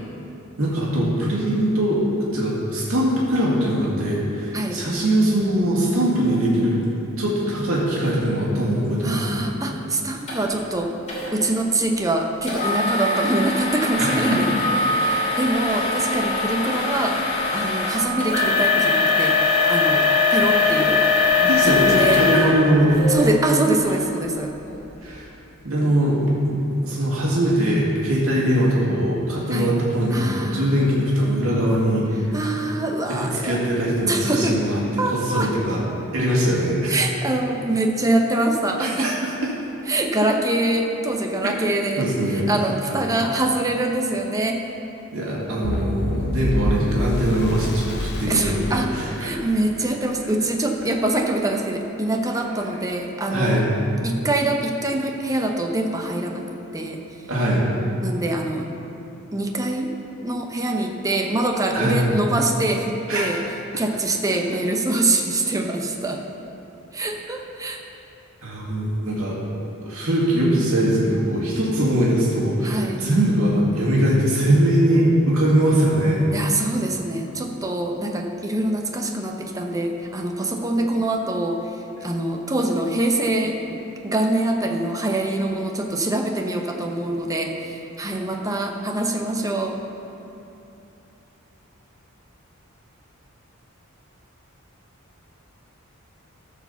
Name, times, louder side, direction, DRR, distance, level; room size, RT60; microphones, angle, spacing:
voice 1, 0.6-6.8 7.2-9.5 14.0-14.4 15.6-15.9 21.4-22.9 25.0-25.3 25.6-26.6 26.8-32.4 33.1-35.8 36.1-37.0 38.8-39.1 41.4-41.5 42.0-42.5 42.9-43.1 45.1-49.4 53.3-53.9 57.3-57.6 61.7-62.0 63.1-63.2 68.4-69.4 69.9-76.2, right 1 dB, 75° right, -5 dB, 2.1 m, -21 dB
voice 2, 9.0-10.9 11.3-14.5 15.0-17.2 17.5-19.4 19.7-21.1 21.6-22.2 23.1-24.5 29.5-29.8 30.1-30.6 32.3-33.6 34.1-34.6 35.0-35.5 36.9-39.1 39.9-42.0 42.5-44.6 48.3-53.6 54.0-57.0 58.0-58.7 59.3-59.9 60.2-63.4 63.8-66.2 66.9-67.8 72.6-73.0 76.3-81.6 82.0-89.8, right 2 dB, 15° right, 2 dB, 0.8 m, -24 dB
sound 1, 10.3-10.4 11.1-11.3 12.5-23.3 23.9-24.0 24.6-24.7, left 3 dB, 35° left, 2.7 m, -21 dB
sound 2, 45.6-49.8, left 1 dB, 55° left, 0.8 m, -27 dB
13.5 x 4.9 x 6.9 m, 2.9 s
head